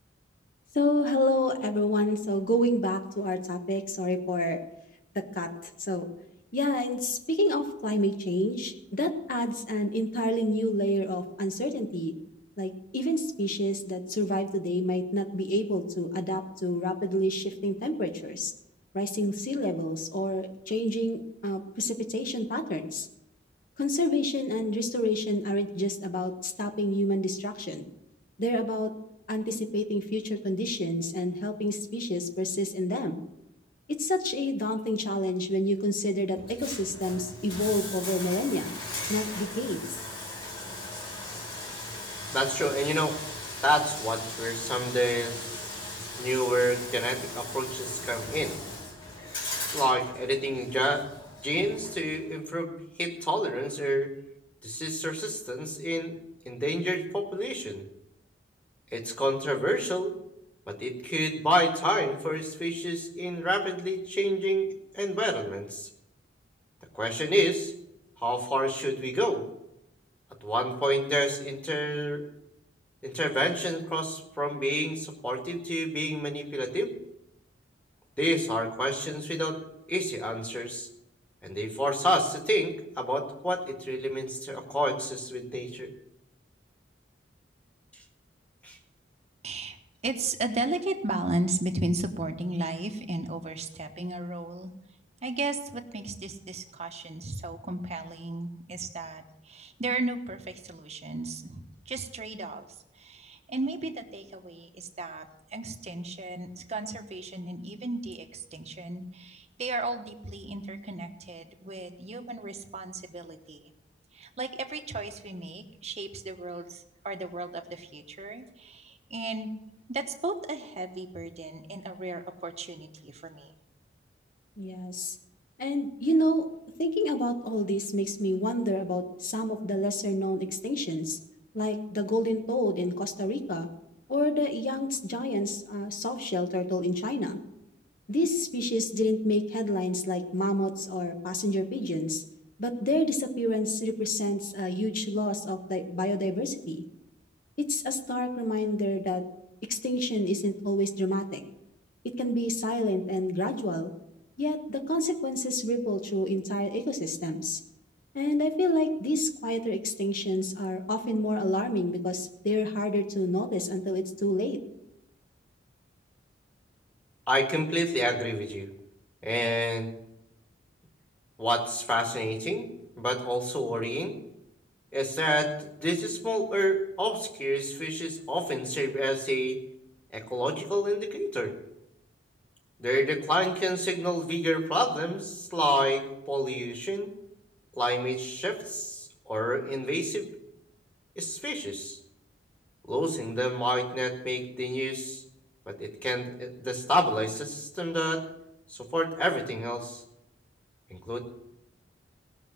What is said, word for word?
So, hello everyone. So, going back to our topic, sorry for the cut. So, yeah, and speaking of climate change, that adds an entirely new layer of uncertainty. Like, even species that survive today might not be able to adapt to rapidly shifting temperatures, rising sea levels, or changing uh, precipitation patterns. Conservation and restoration aren't just about stopping human destruction, they're about anticipating future conditions and helping species persist in them. It's such a daunting challenge when you consider that ecosystems evolve over millennia, not decades. That's true. And you know, that's what where some days newer genetic approaches come in, like editing ge- genes to improve heat tolerance or disease resistance in endangered population. It's controversial, but it could buy time for species in rapidly changing environments. The question is, how far should we go? At one point, there's inter- intervention crossed from being supportive to being manipulative. These are questions without easy answers, and they force us to think about what it really means to coexist with nature. It's a delicate balance between supporting life and overstepping a role. I guess what makes this discussion so compelling is that there are no perfect solutions, just trade offs. And maybe the takeaway is that extinction, conservation, and even de extinction, they are all deeply interconnected with human responsibility. Like every choice we make shapes the world's or the world of the future. And that's both a heavy burden and a rare opportunity for me. Yes. And you know, thinking about all this makes me wonder about some of the lesser known extinctions, like the golden toad in Costa Rica or the young giant's uh, soft shell turtle in China. These species didn't make headlines like mammoths or passenger pigeons, but their disappearance represents a huge loss of di- biodiversity. It's a stark reminder that extinction isn't always dramatic. It can be silent and gradual, yet the consequences ripple through entire ecosystems. And I feel like these quieter extinctions are often more alarming because they're harder to notice until it's too late. I completely agree with you. And what's fascinating, but also worrying, is that these small or obscure species often serve as a ecological indicator. Their decline can signal bigger problems like pollution, climate shifts, or invasive species. Losing them might not make the news, but it can destabilize the system that support everything else, include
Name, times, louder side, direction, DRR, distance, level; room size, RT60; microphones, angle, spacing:
voice 1, 0.7-4.6 5.3-5.5 5.9-6.0 6.5-12.1 12.6-18.5 18.9-23.1 23.8-27.9 28.4-28.9 29.3-33.2 34.0-38.7 39.1-40.0 124.6-125.1 125.6-126.5 126.8-131.2 131.5-133.7 134.1-137.4 138.1-142.2 142.6-146.8 147.7-149.2 149.7-151.4 152.2-153.9 154.4-157.6 158.1-164.6, left 1 dB, 50° left, 7 dB, 1.3 m, -29 dB
Bathtub (filling or washing), 36.4-52.3, left 2 dB, 30° left, 3.6 m, -38 dB
voice 2, 42.3-43.2 43.6-45.7 46.2-48.6 49.7-51.0 51.4-54.1 54.6-56.2 56.5-57.8 58.9-60.1 60.7-65.9 66.9-67.7 68.2-69.4 70.4-72.3 73.0-76.9 78.2-79.6 79.9-80.9 81.4-85.9 88.6-88.8 167.3-168.7 169.2-169.9 171.4-172.7 173.0-174.1 174.9-179.6 180.1-181.5 182.8-187.1 187.8-190.3 191.2-192.0 192.9-195.2 195.7-198.2 198.7-200.0 200.9-201.2, equal, 5° left, 3 dB, 1.7 m, -29 dB
voice 3, 89.4-89.8 90.0-94.7 95.2-102.6 103.0-113.7 114.1-119.5 119.9-123.5, right 2 dB, 35° right, 6 dB, 1.1 m, -35 dB
17.5 x 6.4 x 7.4 m, 0.85 s
head